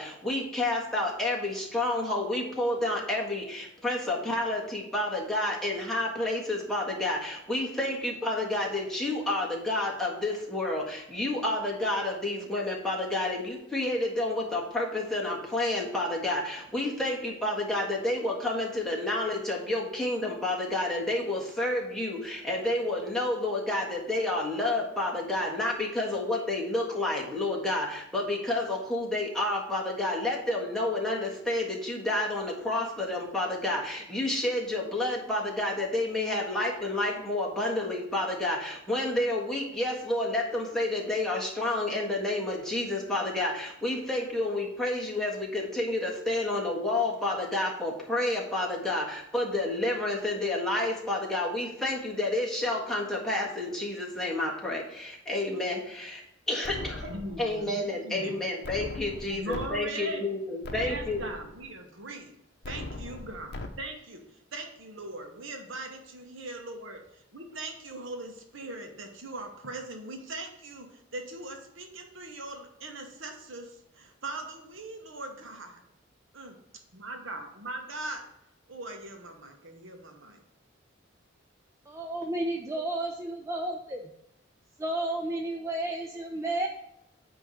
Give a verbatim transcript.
We cast out every stronghold. We pull down every principality, Father God, in high places, Father God. We thank you, Father God, that you are the God of this world. You are the God of these women, Father God, and you created them with a purpose and a plan, Father God. We thank you, Father God, that they will come into the knowledge of your kingdom, Father God, and they will serve you, and they will know, Lord God, that they are loved, Father God, not because of what they look like, Lord God, but because of who they are, Father God. Let them know and understand that you died on the cross for them, Father God. You shed your blood, Father God, that they may have life and life more abundantly, Father God. When they're weak, yes, Lord, let them say that they are strong in the name of Jesus, Father God. We thank you and we praise you as we continue to stand on the wall, Father God, for prayer, Father God, for deliverance in their lives, Father God. We thank you that it shall come to pass. In Jesus' name I pray. Amen. Amen and amen. Thank you, Jesus. Thank you, Jesus. Thank you. God, we agree. Thank you, God. Thank you. Thank you, Lord. We invited you here, Lord. We thank you, Holy Spirit, that you are present. We thank you that you are speaking through your intercessors. Father, we, Lord God, mm, my God, my God. Oh, I hear my mic. I hear my mic. So many doors you've opened, so many ways you made.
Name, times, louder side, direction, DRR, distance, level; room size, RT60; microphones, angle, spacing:
voice 1, 0.0-56.2 56.5-57.1 57.4-61.2, left 1 dB, 5° left, -3 dB, 1.6 m, -30 dB
sound 1, 56.6-57.7 58.6-59.7 60.1-60.2 60.6-61.7 62.6-63.7, left 2 dB, 60° left, 0.8 m, -39 dB
voice 2, 57.0-58.4 59.3-60.3 60.8-62.3 62.6-75.8 76.3-76.5 76.9-78.3 78.7-80.4, right 2 dB, 80° right, 3 dB, 1.3 m, -40 dB
voice 3, 81.9-84.1 84.8-86.7, right 1 dB, 15° right, 1 dB, 0.5 m, -32 dB
9.0 x 3.1 x 6.3 m, 0.79 s
head